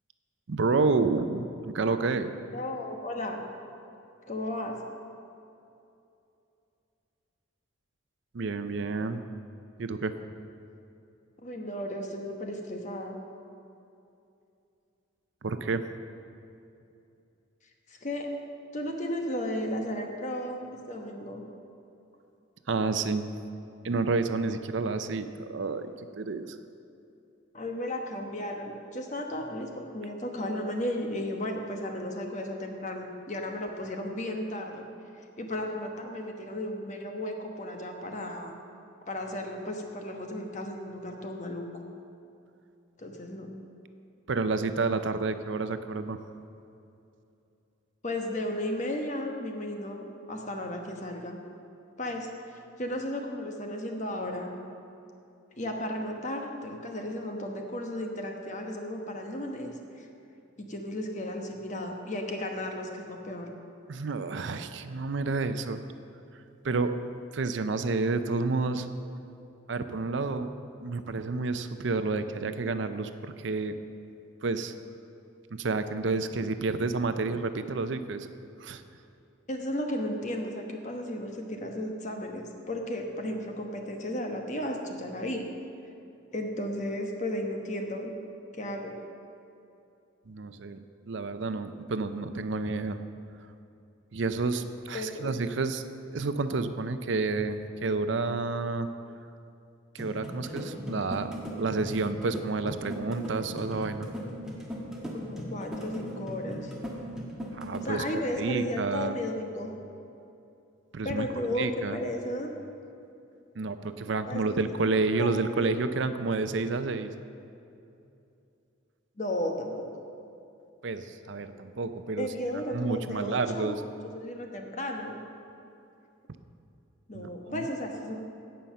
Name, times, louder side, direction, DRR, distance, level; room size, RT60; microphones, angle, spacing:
voice 1, 0.5-2.4 8.3-9.2 9.8-10.1 15.4-15.9 22.7-23.3 23.8-26.6 44.3-46.2 63.9-65.8 66.6-66.9 67.3-68.9 69.7-70.5 70.8-73.8 74.4-74.7 75.5-78.3 78.6-78.8 90.3-93.0 94.1-95.8 96.1-98.9 99.9-104.1 107.5-108.0 108.4-109.2 110.9-111.3 111.6-112.0 113.6-117.1 120.8-122.3 122.7-123.8 127.1-127.7, right 3 dB, 65° right, 10 dB, 0.5 m, -30 dB
voice 2, 2.5-3.4 4.3-4.8 11.4-13.2 17.9-18.3 18.7-21.4 27.5-34.9 35.2-38.5 39.1-41.7 43.0-43.5 48.0-51.4 52.0-54.5 55.6-60.1 60.6-63.5 79.5-85.5 86.3-88.2 88.5-89.0 94.9-95.2 105.1-106.7 107.8-109.7 111.0-112.5 114.2-114.8 115.2-115.8 119.2-120.0 122.2-123.8 124.1-125.2 127.1-128.2, left 1 dB, 35° left, 3 dB, 1.1 m, -34 dB
sound 1, 100.0-107.9, equal, 5° right, 1.4 m, -38 dB
16.5 x 5.7 x 6.6 m, 2.7 s
head